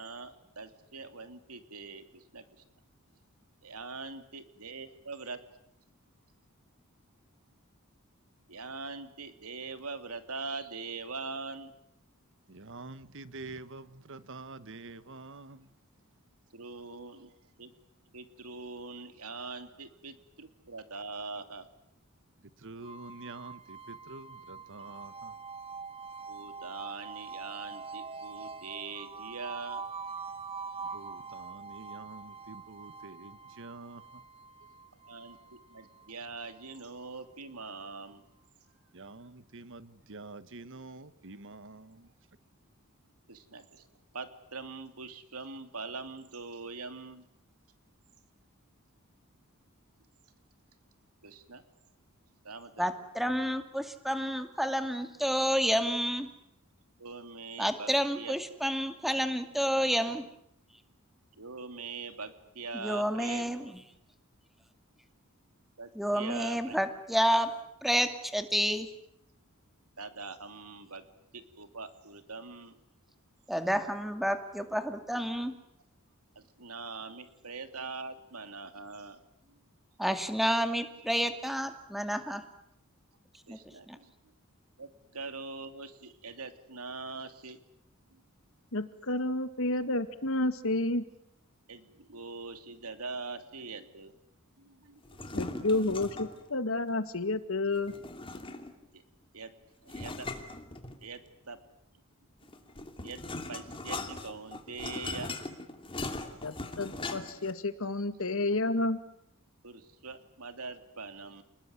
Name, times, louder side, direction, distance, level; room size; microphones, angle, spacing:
voice 1, 0.0-2.4 3.6-5.4 8.5-11.7 16.5-17.3 17.6-17.7 18.1-21.7 26.3-29.8 30.8-30.9 35.0-38.2 43.3-43.9 44.1-47.2 51.2-51.6 52.4-52.9 57.0-58.4 61.4-63.4 65.8-66.8 70.0-71.0 71.3-72.8 76.3-79.2 79.5-79.6 83.5-84.1 84.8-87.6 88.1-88.2 91.7-94.1 94.6-95.4 98.9-99.0 99.3-99.5 99.8-100.3 101.0-101.6 102.4-103.2 103.5-105.4 109.6-111.4, right 4 dB, 90° right, 2.9 m, -43 dB
voice 2, 12.5-15.7 22.6-25.3 30.9-34.0 38.9-42.1, right 3 dB, 60° right, 1.3 m, -47 dB
sound 1, 22.8-37.7, right 5 dB, 25° right, 1.6 m, -44 dB
voice 3, 52.8-56.3 57.6-60.3 62.7-63.6 66.0-67.5 67.8-68.9 73.5-75.5 80.0-82.4 83.5-83.6 83.9-84.0, equal, ahead, 2.4 m, -29 dB
voice 4, 88.7-91.0 95.3-97.9 106.4-109.0, left 2 dB, 70° left, 2.1 m, -30 dB
sound 2, 95.0-96.4 97.9-98.9 99.9-101.3 102.4-107.5, left 2 dB, 25° left, 2.9 m, -39 dB
29.5 x 20.5 x 9.7 m
head